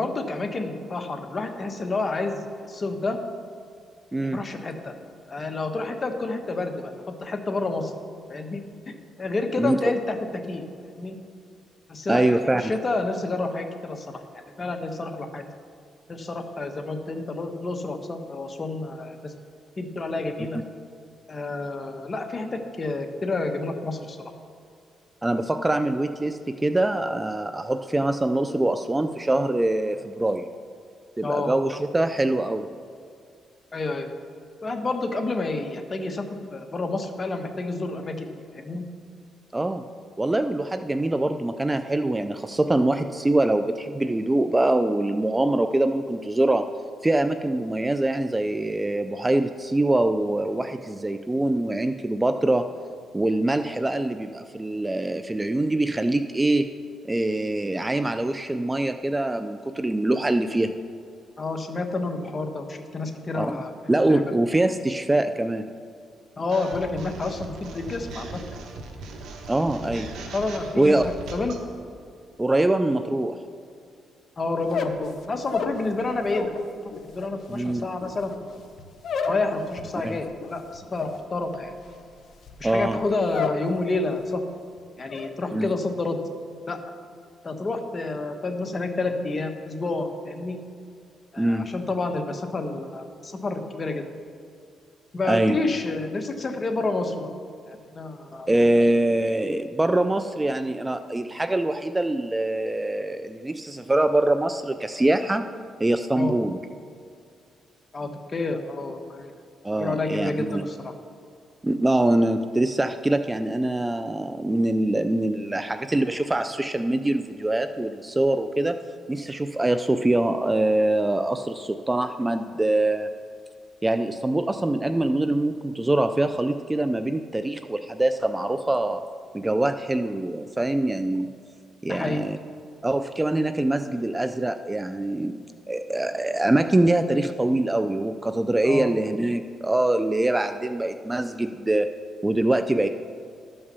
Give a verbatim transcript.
برضه كأماكن فيها حر الواحد تحس ان هو عايز الصيف ده ما امم يروحش في حته. آه، لو تروح حته تكون حته برد بقى، حط حته بره مصر فاهمني. غير كده تلاقي تحت التكييف فاهمني. بس لا ايوه في فعلا. الشتاء نفسي اجرب حاجات كتير الصراحه، يعني فعلا نفسي اروح لوحدي. نفسي اروح آه، زي ما قلت انت الاقصر واسوان واسوان آه، ناس كتير بتقول عليها جميله. آه لا في حتت ك- كتيره جميله في مصر الصراحه. انا بفكر اعمل ويت ليست كده، آه، احط فيها مثلا الاقصر واسوان في شهر آه، فبراير، تبقى جو اه شتاء حلو قوي. ايوه ايوه الواحد برضك قبل ما يحتاج يسافر بره مصر فعلا محتاج يزور الاماكن دي فاهمني. اه والله والواحات جميله برضو، مكانها حلو يعني، خاصه واحد سيوه لو بتحب الهدوء بقى والمغامره وكده ممكن تزورها. فيها اماكن مميزه يعني زي بحيره سيوه وواحه الزيتون وعين كيلوباترا، والملح بقى اللي بيبقى في ال- في العيون دي بيخليك ايه, إيه عايم على وش الميه كده من كتر الملوحه اللي فيها. اه سمعت انا من الحوار ده وشفت ناس كتيره اه لا بتحكي لي و- عليه. وفيها استشفاء كمان. اه بيقول لك الملح اصلا مفيد للجسم عامه. اه ايوه. اه لا لا في وهي طب انت قريبه من مطروح. اه ربع مطروح اصلا مطروح بالنسبه لي انا بعيده. بالنسبه لي انا اتناشر ساعه مثلا رايح او اتناشر ساعه جاي، لا مسافه محترمه يعني. مش حاجه اه تاخدها يوم وليله سفر يعني تروح كده مم. صد رد. لا انت هتروح ت- تقعد مثلا هناك ثلاث ايام اسبوع فاهمني. آه، مم. عشان طبعا المسافه السفر كبيره جدا. ما ايوه. قلتليش آه، نفسك تسافر ايه بره مصر بقى؟ يعني انا آه بره مصر يعني انا الحاجه الوحيده اللي اللي نفسي اسافرها بره مصر كسياحه هي اه اسطنبول. اه تركيا اه أيوة. بيقولوا اه عليها جميله جدا يعني الصراحه. ما انا كنت لسه احكي لك يعني انا من ال... من الحاجات اللي بشوفها على السوشيال ميديا والفيديوهات والصور وكده، نفسي اشوف ايا صوفيا، آه قصر السلطان احمد، آه يعني اسطنبول اصلا من اجمل المدن اللي ممكن تزورها، فيها خليط كده ما بين التاريخ والحداثه، معروفه بجوها الحلو فاهم يعني. ده حقيقي. يعني او في كمان هناك المسجد الازرق يعني، اماكن ليها تاريخ طويل قوي، والكاتدرائيه اللي اه هناك اه اللي هي بعدين بقت مسجد ودلوقتي بقت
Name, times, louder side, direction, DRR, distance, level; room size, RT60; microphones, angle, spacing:
voice 1, 0.0-2.4 2.7-3.2 4.2-4.9 5.3-7.9 8.3-10.6 10.9-11.2 11.9-14.2 14.6-15.4 16.1-19.3 19.8-20.6 21.3-24.2 31.2-31.5 33.7-34.1 34.6-38.8 61.4-63.7 64.1-64.3 66.4-68.4 70.3-71.5 74.4-78.6 79.3-81.7 82.6-84.4 85.0-86.2 86.7-86.8 87.4-90.6 91.3-94.0 95.1-97.3 97.7-98.5 106.2-106.3 107.9-109.3 109.8-110.9 131.9-132.2 138.6-138.9, left 3 dB, 35° left, 5 dB, 1.1 m, -29 dB
voice 2, 9.6-9.9 12.1-12.6 25.2-30.5 31.2-32.7 39.5-39.8 40.2-46.7 47.0-52.6 53.1-56.7 57.0-60.7 63.3-63.6 63.9-65.7 69.5-70.1 70.8-71.1 72.4-73.4 77.5-77.9 80.0-80.2 82.6-83.0 85.5-85.7 91.4-91.7 95.2-95.6 98.5-105.5 105.8-106.6 109.6-110.6 111.6-118.8 119.1-123.1 123.8-129.0 129.3-131.3 131.8-132.4 132.8-135.4 135.7-141.9 142.2-142.9, right 1 dB, 15° right, 9 dB, 0.4 m, -24 dB
sound 1, 66.5-71.6, right 3 dB, 80° right, 1.3 m, -39 dB
sound 2, 74.6-76.6 76.9-83.7 84.0-84.5 84.8-85.3, left 5 dB, 60° left, 0.8 m, -32 dB
12.0 x 5.6 x 6.8 m, 2.4 s
cardioid pair, 90°, 0 cm